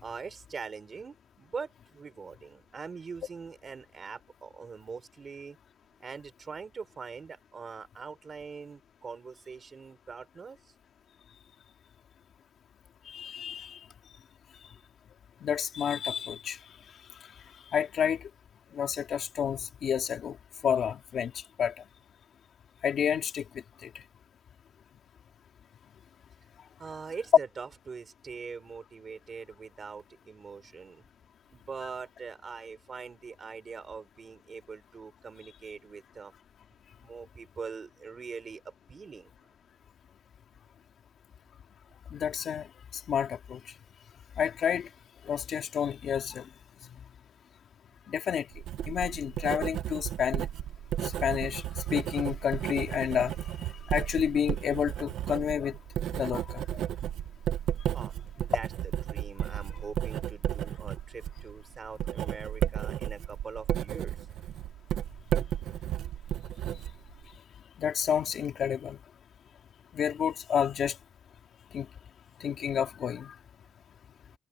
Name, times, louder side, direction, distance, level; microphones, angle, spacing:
voice 1, 0.0-5.6 6.0-10.6 26.8-31.0 31.5-36.3 37.0-39.3 57.9-58.7 59.1-64.2 65.4-65.5, right 5 dB, 30° right, 4.7 m, -43 dB
voice 2, 13.1-13.8 15.4-16.6 17.7-18.2 18.7-20.4 20.6-21.3 21.6-21.7 22.8-23.4 23.8-23.9 42.1-42.7 43.1-43.6 44.4-44.9 45.3-46.5 48.1-48.5 48.9-50.5 51.0-51.6 51.9-53.3 53.9-55.8 56.1-56.6 67.8-69.0 69.9-71.0 71.7-71.9 72.4-73.3, left 8 dB, 50° left, 2.4 m, -30 dB
Writing, 48.5-67.4, right 11 dB, 85° right, 1.0 m, -34 dB
cardioid pair, 170°, 0 cm